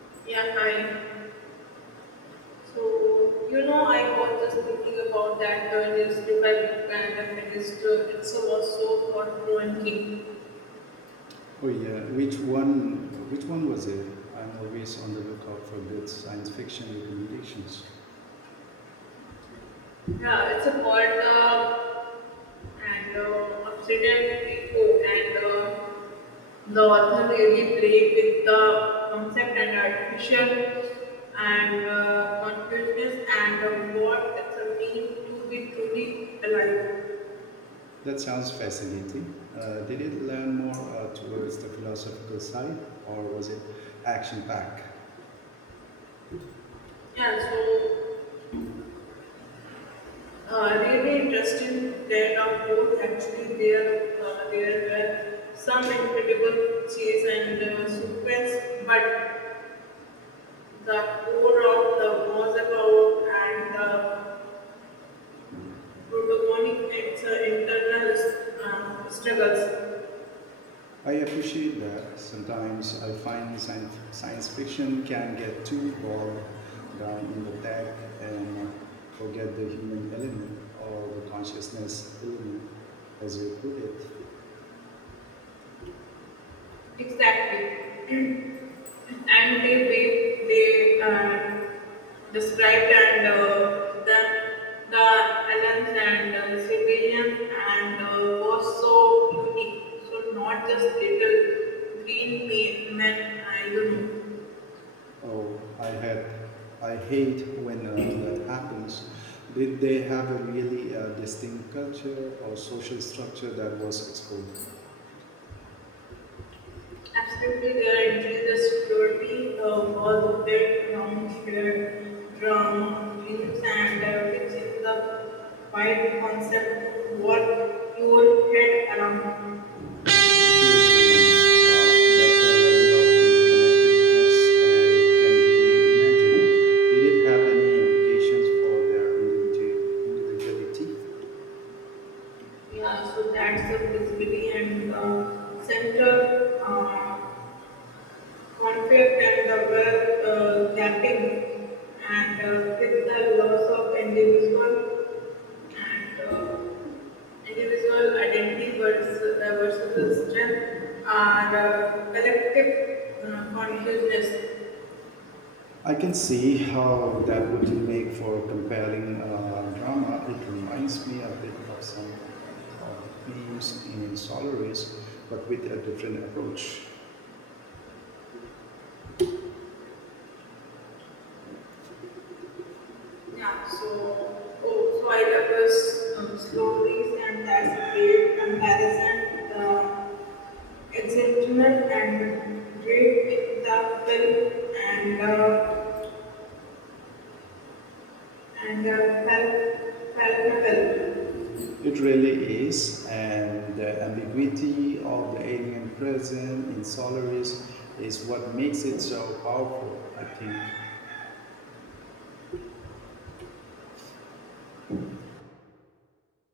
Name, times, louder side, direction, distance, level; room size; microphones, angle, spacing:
voice 1, 0.3-0.9 2.8-6.6 6.9-8.0 8.3-10.0 20.2-21.6 22.8-23.5 23.9-24.2 24.7-25.7 26.7-28.8 29.1-29.9 30.3-30.5 31.3-34.2 34.6-36.1 36.4-36.7 47.2-47.9 48.5-48.6 50.5-51.8 52.1-55.1 55.7-56.5 57.0-57.9 58.2-58.4 58.9-59.0 60.9-64.0 66.1-68.2 68.6-68.9 69.2-69.6 87.2-87.6 88.1-88.3 89.3-90.1 90.5-91.4 92.3-93.7 94.1-94.3 94.9-99.7 100.1-101.4 102.1-103.2 103.5-104.0 108.0-108.1 117.1-118.6 118.9-120.6 120.9-121.8 122.4-124.3 124.6-125.0 125.7-127.5 128.0-129.2 142.7-145.2 145.7-146.2 146.6-147.1 148.6-151.3 152.0-154.7 155.8-156.4 157.5-160.5 161.1-162.7 163.2-164.3 167.1-167.3 167.6-167.7 183.4-183.5 183.9-184.2 184.6-185.9 186.2-187.7 187.9-189.2 189.5-189.8 190.9-192.4 192.8-194.4 194.8-195.6 198.6-199.5 200.2-200.9 201.6-201.7, equal, 90° left, 2.4 m, -22 dB
voice 2, 11.3-17.9 19.5-19.7 20.1-20.2 22.6-22.7 23.1-23.2 24.6-24.7 28.6-28.7 34.0-34.1 37.7-44.9 46.3-46.5 46.8-46.9 49.6-49.9 55.8-56.1 58.0-58.1 62.1-62.2 65.5-66.1 66.9-67.3 71.0-82.7 83.2-84.3 85.1-85.2 85.8-85.9 99.3-99.4 105.2-106.5 106.8-114.5 116.1-116.2 116.7-117.0 123.4-124.1 129.7-140.9 143.5-143.9 145.6-145.7 150.8-151.0 155.7-155.8 156.8-157.2 160.0-161.1 163.3-163.9 165.2-165.4 165.8-172.3 172.8-176.9 178.3-178.4 178.8-178.9 179.2-179.4 181.4-181.6 182.0-182.1 182.6-182.8 183.3-183.4 184.2-184.3 187.4-188.6 192.4-192.5 195.7-195.8 200.5-200.6 201.8-211.4 212.5-212.6 213.2-213.5 214.0-214.1 214.9-215.4, right 2 dB, 35° right, 0.8 m, -31 dB
sound 1, 130.0-141.5, right 5 dB, 80° right, 0.6 m, -18 dB
12.5 x 11.0 x 5.5 m
head